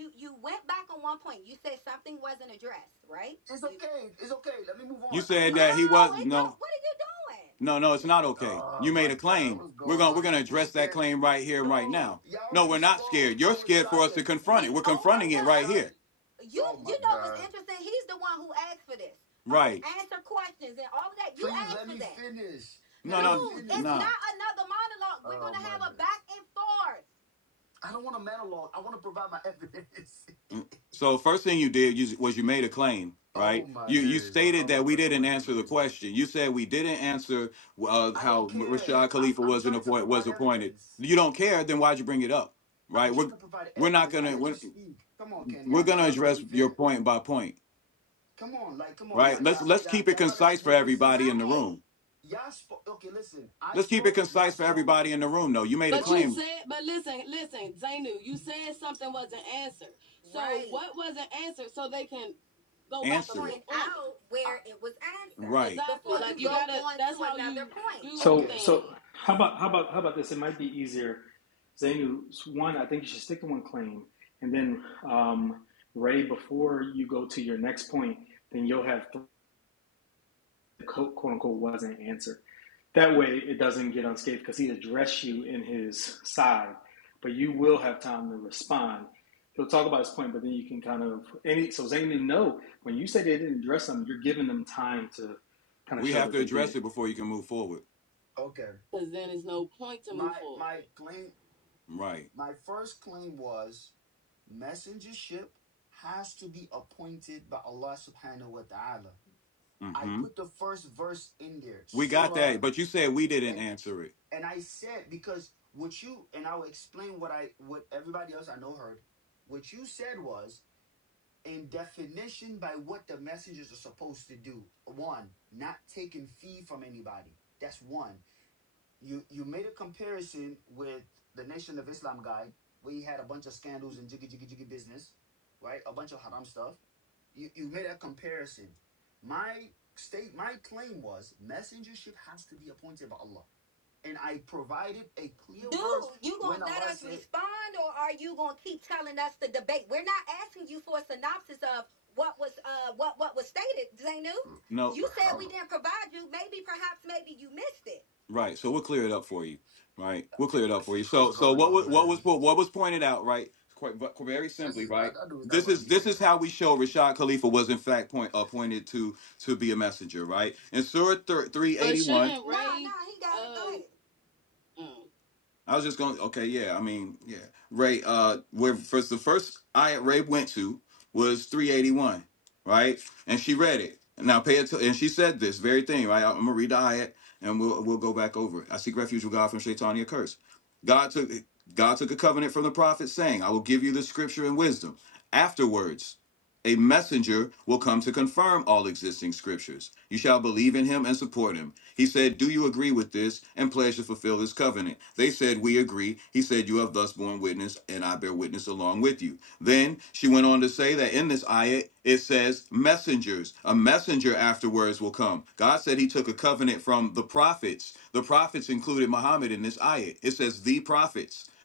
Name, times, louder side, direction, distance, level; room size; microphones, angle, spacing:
voice 1, 0.0-3.4 3.6-3.8 5.5-7.5 12.5-12.9 14.5-15.7 16.4-19.2 19.5-22.2 23.0-27.0 51.0-51.7 60.2-60.8 63.4-65.6 65.9-68.1 145.6-151.9 152.1-154.5 154.9-158.0 172.4-173.9, right 3 dB, 55° right, 2.2 m, -34 dB
voice 2, 3.5-5.8 8.0-11.0 11.6-14.3 15.1-15.8 16.6-17.4 21.4-23.9 25.2-25.9 27.8-30.2 32.2-32.6 33.3-35.9 38.1-40.8 42.9-46.7 48.4-51.2 52.2-54.9 56.0-56.3 64.4-64.6 66.1-66.6 68.2-68.6 98.4-98.8 100.1-101.3 102.3-103.9 104.5-105.5 105.9-109.2 109.9-112.6 113.5-113.6 114.3-119.0 119.5-120.6 121.4-127.3 127.6-128.2 129.0-131.0 131.3-132.5 132.8-135.1 135.6-136.7 137.3-138.7 139.2-143.4 144.0-146.0 146.4-147.2 154.4-154.6 155.0-155.5 159.7-159.8 160.3-160.4 160.9-162.3 164.6-166.2, right 3 dB, 70° right, 2.1 m, -40 dB
voice 3, 5.1-6.5 7.6-9.6 9.9-12.1 12.5-15.8 19.5-19.8 23.0-23.4 23.8-24.1 30.5-30.6 30.9-33.6 33.9-40.7 41.0-42.5 42.9-43.3 43.8-44.6 45.5-47.5 49.1-51.8 53.7-56.3 63.0-63.5 65.4-65.8 96.0-97.8 101.9-102.3 109.8-110.2 111.9-114.1 154.7-155.0 158.3-159.6 160.0-163.5 163.8-165.1 165.5-172.3 175.7-180.8 181.1-182.2 182.7-187.1 187.4-190.3 190.8-195.0 195.3-196.1 196.6-201.7 202.0-221.5, left 4 dB, 35° left, 0.5 m, -26 dB
voice 4, 55.9-62.4 62.9-63.9 65.6-67.7 68.0-68.8 98.9-100.6 171.8-172.9 173.3-173.8 174.8-175.1, right 1 dB, 25° right, 1.0 m, -35 dB
voice 5, 68.2-71.3 71.8-74.1 74.4-75.6 75.9-78.3 78.5-79.3 80.8-82.4 82.9-86.8 87.2-89.1 89.6-95.4 95.9-96.7, left 7 dB, 85° left, 0.4 m, -28 dB
5.0 x 2.3 x 2.4 m
head